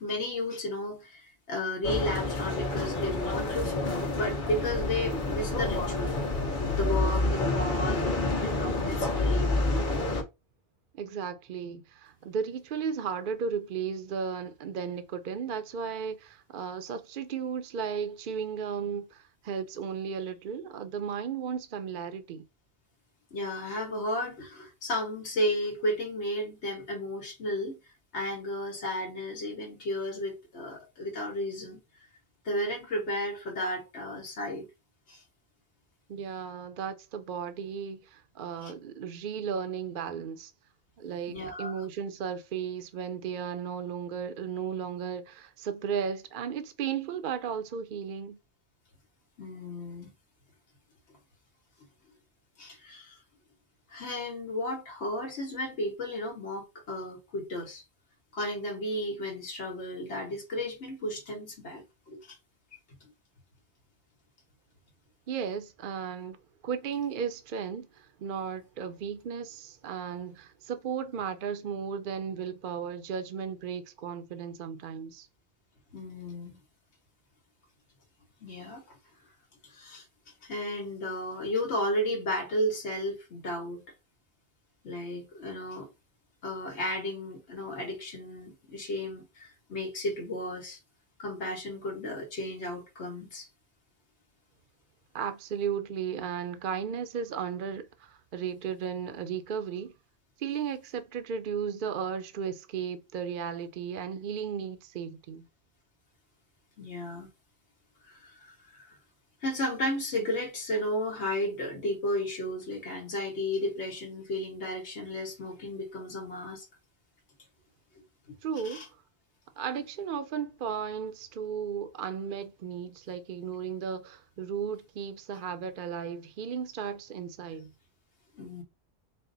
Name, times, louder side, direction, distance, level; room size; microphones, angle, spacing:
voice 1, 0.0-6.2 6.7-9.5 23.3-27.8 28.1-31.8 32.4-34.7 35.1-35.2 38.6-38.7 41.3-41.8 49.4-50.1 52.6-53.2 53.9-57.8 58.3-62.4 75.9-76.6 78.4-78.8 79.6-80.0 80.4-83.8 84.8-85.9 86.4-90.8 91.2-93.5 106.8-107.3 108.1-109.0 109.4-116.7 118.6-118.9 128.4-128.6, left 1 dB, 85° left, 1.4 m, -33 dB
sound 1, 1.8-10.2, left 2 dB, 50° left, 1.2 m, -28 dB
voice 2, 7.2-7.6 10.9-22.4 36.1-40.5 41.0-48.4 65.3-66.4 66.6-75.3 95.1-99.9 100.4-105.5 118.4-118.9 119.6-127.7, right 7 dB, 55° right, 0.6 m, -35 dB
4.3 x 2.1 x 3.9 m
omnidirectional pair, 1.1 m